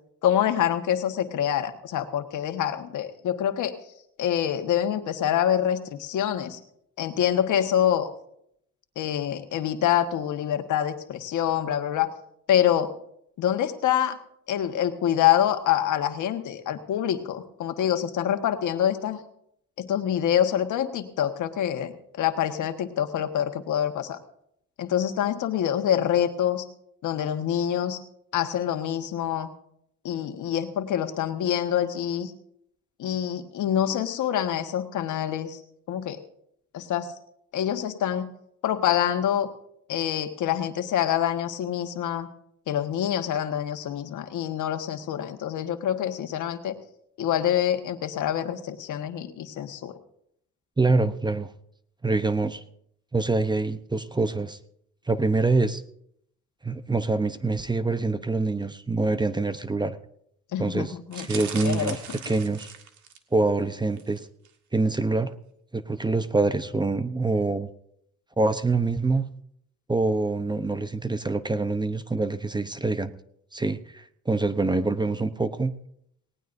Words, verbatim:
¿Cómo dejaron que eso se creara? O sea, ¿por qué dejaron de? Yo creo que eh, deben empezar a haber restricciones. Entiendo que eso eh, evita tu libertad de expresión, bla, bla, bla, pero ¿dónde está el, el cuidado a, a la gente, al público? Como te digo, se están repartiendo estas, estos videos, sobre todo en TikTok. Creo que la aparición de TikTok fue lo peor que pudo haber pasado. Entonces están estos videos de retos donde los niños hacen lo mismo. Y, y es porque lo están viendo allí y, y no censuran a esos canales, como que estás, ellos están propagando eh, que la gente se haga daño a sí misma, que los niños se hagan daño a sí misma y no los censuran. Entonces yo creo que sinceramente igual debe empezar a haber restricciones y, y censura. Claro, claro. Pero digamos, o sea, ahí hay dos cosas. La primera es, mm, o sea, me, me sigue pareciendo que los niños no deberían tener celular. Entonces, si los Es niños verdad. pequeños o adolescentes tienen celular, es porque los padres son o, o hacen lo mismo o no, no les interesa lo que hagan los niños con tal de que se distraigan. Sí. Entonces, bueno, ahí volvemos un poco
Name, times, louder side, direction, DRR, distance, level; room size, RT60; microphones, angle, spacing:
voice 1, 0.2-3.7 4.2-6.6 7.0-8.1 8.9-12.1 12.5-12.9 13.4-14.2 14.5-19.2 19.8-21.9 22.2-24.2 24.8-26.6 27.0-28.0 28.3-29.5 30.0-32.3 33.0-35.6 35.9-36.2 36.7-37.1 37.5-38.3 38.6-39.5 39.9-42.3 42.7-46.7 47.2-49.9 60.5-61.3 61.6-62.0, left 10 dB, 80° left, 7 dB, 1.5 m, -26 dB
voice 2, 50.8-51.5 52.0-52.6 53.1-54.6 55.1-55.8 56.6-60.0 60.6-62.7 63.3-64.3 64.7-65.3 65.7-67.7 68.4-69.3 69.9-73.1 73.5-75.7, right 3 dB, 15° right, 12 dB, 0.8 m, -25 dB
sound 1, 61.1-63.4 63.9-64.2 64.5-64.6, right 7 dB, 70° right, 1.8 m, -39 dB
18.5 x 18.5 x 2.7 m, 0.72 s
cardioid pair, 90°, 30 cm